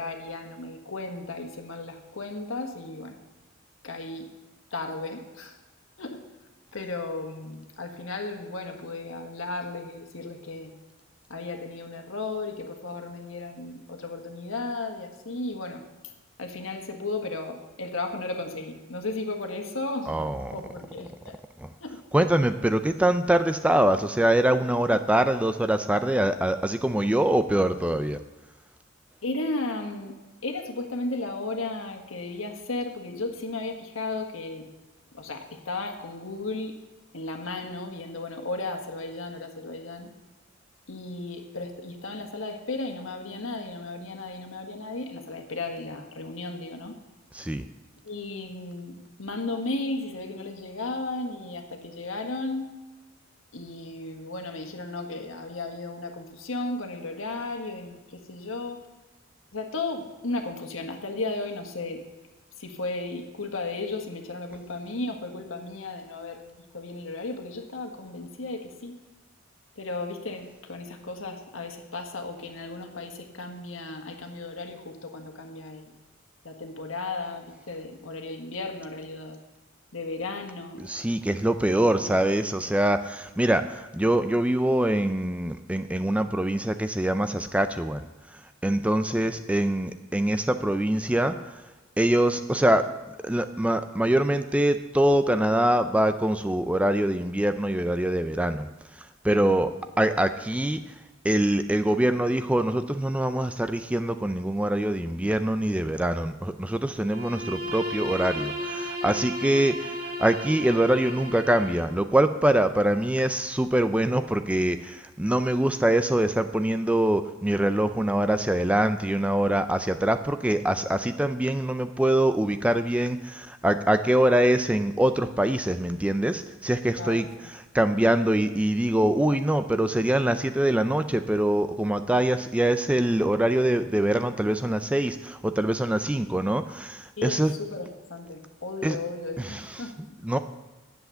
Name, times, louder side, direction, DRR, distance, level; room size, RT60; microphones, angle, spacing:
voice 1, 0.0-3.2 3.8-4.3 4.7-5.6 6.0-6.2 6.7-10.7 11.3-15.8 16.4-20.2 20.5-21.4 21.8-22.0 29.2-30.2 30.4-34.7 35.1-36.7 37.1-40.1 40.9-46.9 48.0-52.7 53.5-58.8 59.5-62.0 62.6-69.0 69.8-76.0 76.4-79.4 79.9-80.8 81.9-82.1 89.2-89.4 127.0-127.5 137.2-140.2, left 2 dB, 85° left, 4 dB, 1.6 m, -35 dB
voice 2, 20.1-20.5 21.6-21.7 22.1-28.2 47.3-47.6 80.8-88.1 88.6-91.5 92.0-92.9 93.2-98.7 99.2-99.7 100.0-100.8 101.2-127.3 127.7-137.5 138.8-139.0 139.4-139.6 140.2-140.4, right 1 dB, 5° right, 10 dB, 0.4 m, -24 dB
Bowed string instrument, 107.1-112.0, equal, 50° right, 2.1 m, -34 dB
10.5 x 8.1 x 6.8 m, 1.1 s
head